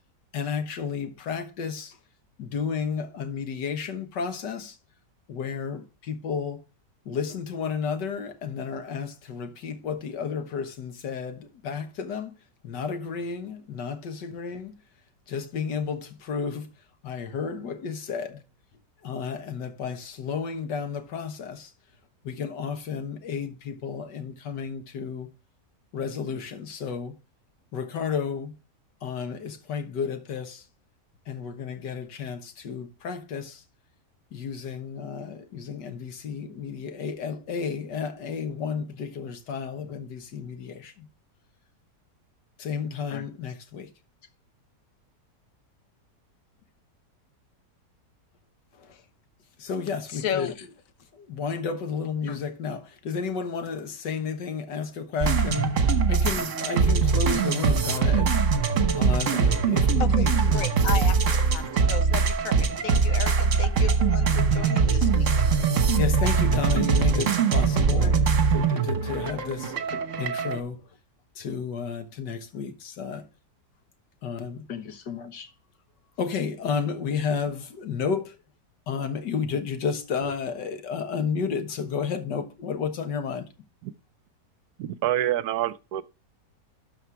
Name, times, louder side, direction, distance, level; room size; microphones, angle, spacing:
voice 1, 0.3-2.0 2.4-4.8 5.3-6.6 7.1-14.8 15.3-16.7 17.0-18.4 19.0-21.7 22.2-25.3 25.9-27.2 27.7-28.6 29.0-30.7 31.3-33.6 34.3-41.1 42.6-43.9 48.7-49.0 49.6-50.5 51.1-58.4 59.0-60.6 66.0-71.0 71.4-73.3 74.2-75.5 76.2-78.4 78.9-83.5, left 6 dB, 85° left, 2.0 m, -32 dB
voice 2, 50.2-50.5 60.0-60.3 60.5-65.3, left 8 dB, 60° left, 1.1 m, -34 dB
sound 1, 55.2-70.6, right 5 dB, 50° right, 1.4 m, -22 dB
voice 3, 84.8-86.0, right 12 dB, 70° right, 1.1 m, -26 dB
12.5 x 4.5 x 4.7 m
omnidirectional pair, 1.8 m